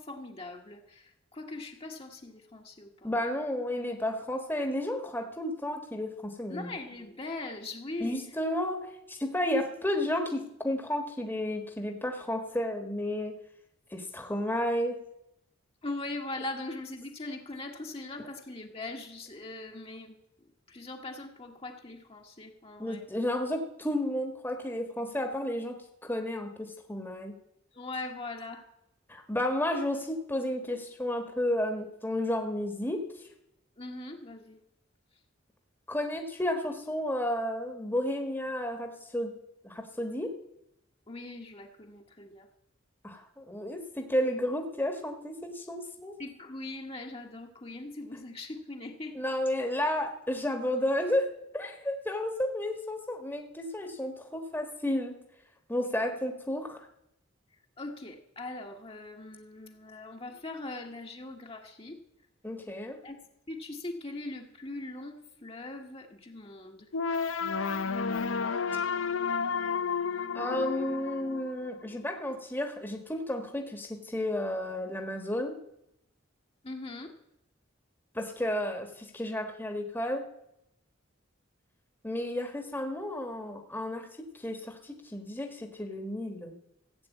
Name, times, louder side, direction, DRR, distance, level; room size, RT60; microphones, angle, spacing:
voice 1, 0.0-3.1 6.5-8.4 15.8-23.0 27.7-28.6 33.8-34.6 41.1-42.5 46.2-49.2 57.8-62.0 63.0-66.9 76.6-77.1, left 2 dB, 30° left, 2 dB, 1.4 m, -41 dB
voice 2, 3.0-6.7 8.0-13.3 13.9-15.0 22.8-27.3 29.1-33.3 35.9-39.3 39.6-40.3 43.0-46.1 49.1-55.1 55.7-56.9 62.4-63.0 70.3-75.6 78.1-80.2 82.0-84.1 84.3-86.5, left 1 dB, 10° left, 4 dB, 1.4 m, -32 dB
sound 1, 66.9-71.9, left 5 dB, 75° left, 0.7 m, -31 dB
15.0 x 8.3 x 8.3 m, 0.82 s
head